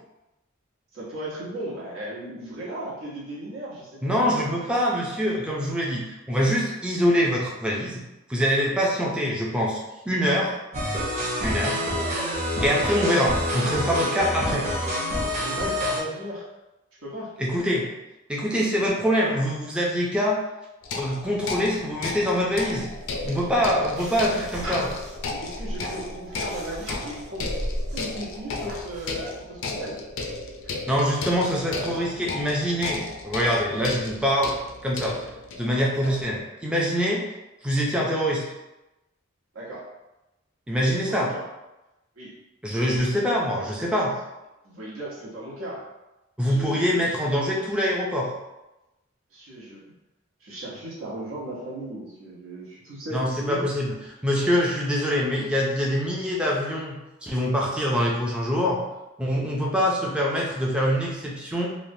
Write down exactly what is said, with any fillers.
Ça pourrait être bon, bah, ouvrez-la, appelez des démineurs, je sais pas. Non, je ne peux pas, monsieur, comme je vous l'ai dit. On va juste isoler votre valise. Vous allez patienter, je pense, une heure. Une heure. Et après, on verra. On traitera votre cas après. Je peux pas. Écoutez, écoutez, c'est votre problème. Vous, vous aviez qu'à contrôler ce que vous mettez dans votre valise. On ne peut pas, on peut pas faire comme ça. Non, justement, ça serait trop risqué. Imaginez, regardez, là je vous parle comme ça, de manière professionnelle. Imaginez, vous étiez un terroriste. D'accord. Imaginez ça. Oui. Je, je sais pas, moi, je sais pas. Vous voyez bien que ce n'est pas mon cas. Vous pourriez mettre en danger tout l'aéroport. Monsieur, je, je cherche juste à rejoindre ma famille, monsieur. Je, je suis tout seul. Non, c'est pas possible. Monsieur, je suis désolé, mais il y, y a des milliers d'avions qui vont partir dans les prochains jours. On ne peut pas se permettre de faire une exception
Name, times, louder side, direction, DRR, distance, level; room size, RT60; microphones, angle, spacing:
voice 1, 0.9-4.7 13.9-16.5 17.0-17.3 25.3-27.5 27.9-30.0 36.0-36.1 39.5-39.9 41.0-41.5 42.2-42.3 43.0-43.2 44.6-45.9 46.4-47.1 49.3-49.8 50.4-53.7, right 1 dB, 90° right, -6 dB, 1.0 m, -36 dB
voice 2, 4.0-8.0 8.3-9.8 10.1-10.5 11.4-11.8 12.6-14.6 17.4-17.9 18.3-20.4 21.0-22.9 23.3-24.9 30.9-34.6 34.8-35.2 35.6-37.2 37.6-38.4 40.7-41.3 42.6-44.1 46.4-48.3 53.1-53.9 54.2-58.8 59.2-61.7, equal, 5° right, -4 dB, 0.3 m, -24 dB
sound 1, 10.7-16.0, equal, 35° right, 0.7 m, -27 dB
sound 2, 20.8-36.4, left 3 dB, 65° left, 0.4 m, -34 dB
Flipping book, 22.5-29.3, equal, 65° right, 1.1 m, -36 dB
3.1 x 2.1 x 2.6 m, 0.99 s
head